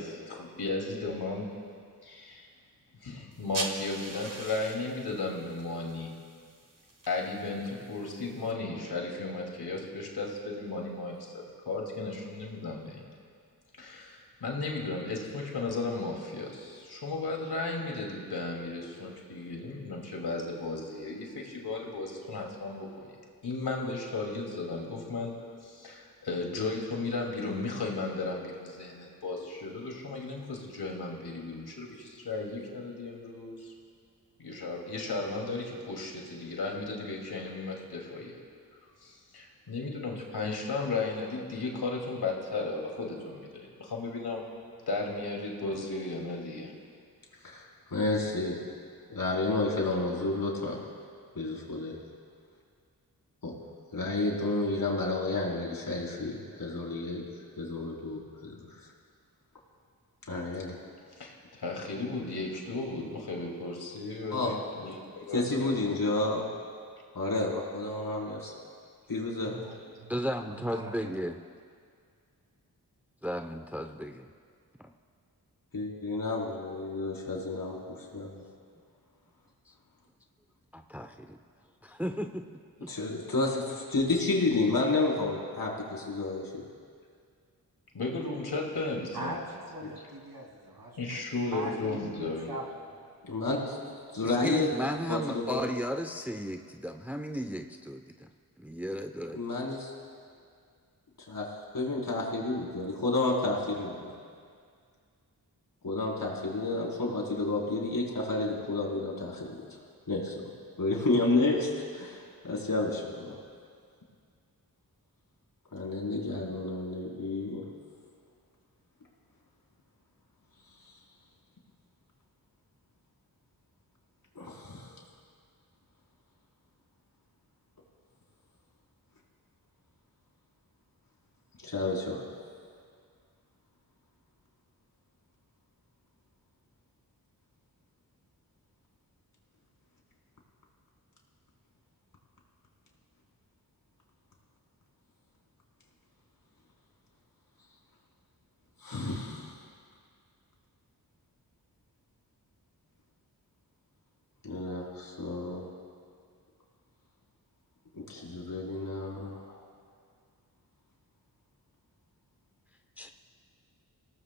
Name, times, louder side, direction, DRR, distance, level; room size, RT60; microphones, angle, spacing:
voice 1, 0.0-1.5 2.0-2.5 3.0-6.1 7.1-13.1 13.8-25.3 25.6-33.7 34.4-38.4 39.0-44.4 44.9-46.7 61.2-66.0 87.9-89.4 91.0-92.5, left 3 dB, 80° left, -1 dB, 2.6 m, -35 dB
sound 1, 3.3-8.5, right 2 dB, 55° right, 2.0 m, -42 dB
voice 2, 47.4-48.6 49.1-50.8 51.3-51.9 53.4-53.5 53.9-57.2 57.6-58.6 60.3-60.8 64.3-64.5 65.3-66.4 67.1-68.5 69.1-69.6 75.7-78.4 82.9-86.6 93.2-93.8 94.1-94.7 95.1-95.6 99.3-99.9 101.3-101.5 101.7-104.1 105.8-109.8 110.1-110.3 110.8-113.3 115.7-117.6 124.4-124.9 131.6-132.2 148.8-149.5 154.4-155.6 157.9-159.6, left 2 dB, 60° left, -3 dB, 3.9 m, -31 dB
voice 3, 69.4-70.1 70.5-71.1 89.1-91.2 91.5-93.3 103.8-103.9, right 1 dB, 70° right, 0 dB, 2.7 m, -41 dB
voice 4, 70.1-71.4 73.2-74.3 74.8-74.9 78.2-78.3 79.7-79.8 80.7-81.4 81.8-82.9 94.2-98.3 98.6-99.4 163.0-163.1, equal, 5° right, 5 dB, 0.7 m, -35 dB
27.5 x 18.0 x 2.3 m, 2.1 s
cardioid pair, 50°, 38 cm